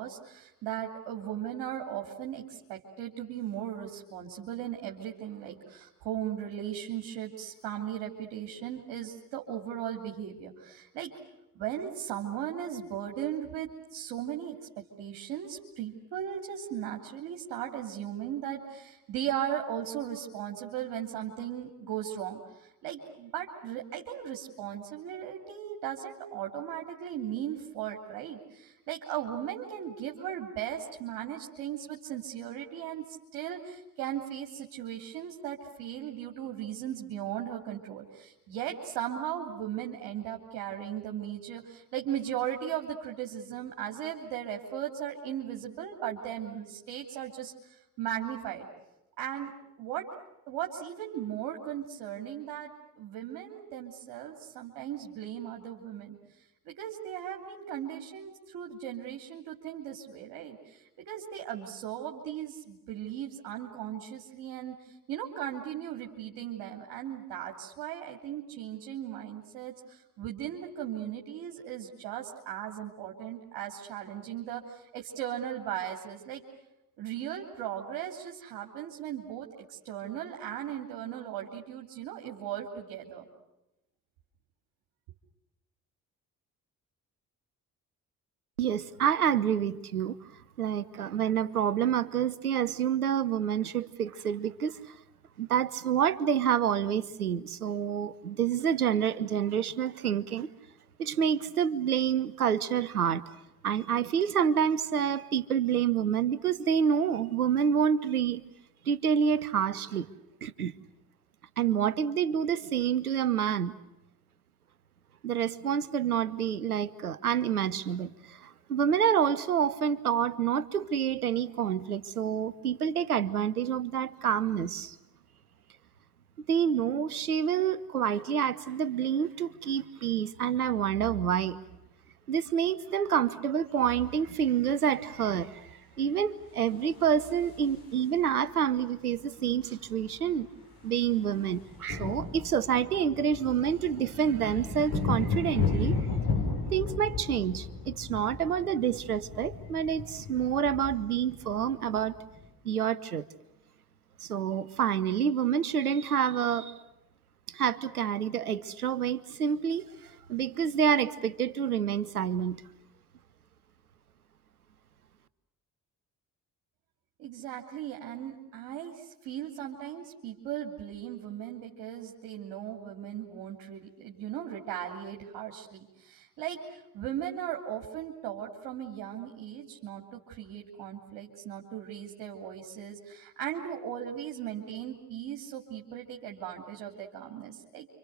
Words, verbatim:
that uh, women are often expected to be more responsible in everything like home, relationships, family reputation is the overall behavior. Like when someone is burdened with so many expectations, people just naturally start assuming that they are also responsible when something goes wrong. Like, but re- I think responsibility doesn't automatically mean fault, right? Like a woman can give her best, manage things with sincerity, and still can face situations that fail due to reasons beyond her control. Yet somehow women end up carrying the major, like majority of the criticism, as if their efforts are invisible but their mistakes are just magnified. And what what's even more concerning that women themselves sometimes blame other women because they have been conditioned through the generation to think this way, right? Because they absorb these beliefs unconsciously and you know continue repeating them. And that's why I think changing mindsets within the communities is just as important as challenging the external biases. Like real progress just happens when both external and internal altitudes you know evolve together. Yes, I agree with you. Like uh, when a problem occurs, they assume the woman should fix it because that's what they have always seen. So this is a gener- generational thinking, which makes the blame culture hard. And I feel sometimes uh, people blame women because they know women won't re- retaliate harshly. And what if they do the same to a man? The response could not be like uh, unimaginable. Women are also often taught not to create any conflict, so people take advantage of that calmness. They know she will quietly accept the blame to keep peace, and I wonder why. This makes them comfortable pointing fingers at her. Even every person in even our family we face the same situation being women. So if society encouraged women to defend themselves confidently, things might change. It's not about the disrespect, but it's more about being firm about your truth. So finally, women shouldn't have a have to carry the extra weight simply because they are expected to remain silent. Exactly, and I s- feel sometimes people blame women because they know women won't, re- you know, retaliate harshly. Like women are often taught from a young age not to create conflicts, not to raise their voices, and to always maintain peace. So people take advantage of their calmness. Like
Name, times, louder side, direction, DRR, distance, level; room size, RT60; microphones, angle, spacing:
voice 1, 0.0-11.1 11.5-48.7 49.2-49.5 49.8-50.1 50.5-56.2 56.7-76.4 77.0-83.3 167.2-187.9, right 10 dB, 70° right, 0 dB, 3.0 m, -37 dB
voice 2, 88.6-90.2 90.6-94.9 95.4-100.5 101.0-103.2 103.6-108.4 108.9-110.1 110.4-110.8 111.6-113.7 115.2-124.9 126.5-131.6 132.3-140.5 140.8-146.1 146.6-152.2 152.6-153.2 154.2-156.7 157.5-162.6, right 8 dB, 90° right, 17 dB, 0.9 m, -28 dB
sound 1, 136.7-138.2 139.6-139.7 139.8-140.1 140.4-152.4, left 4 dB, 60° left, 5.5 m, -34 dB
29.5 x 26.0 x 6.6 m, 0.92 s
figure-of-eight pair, 40°, 43 cm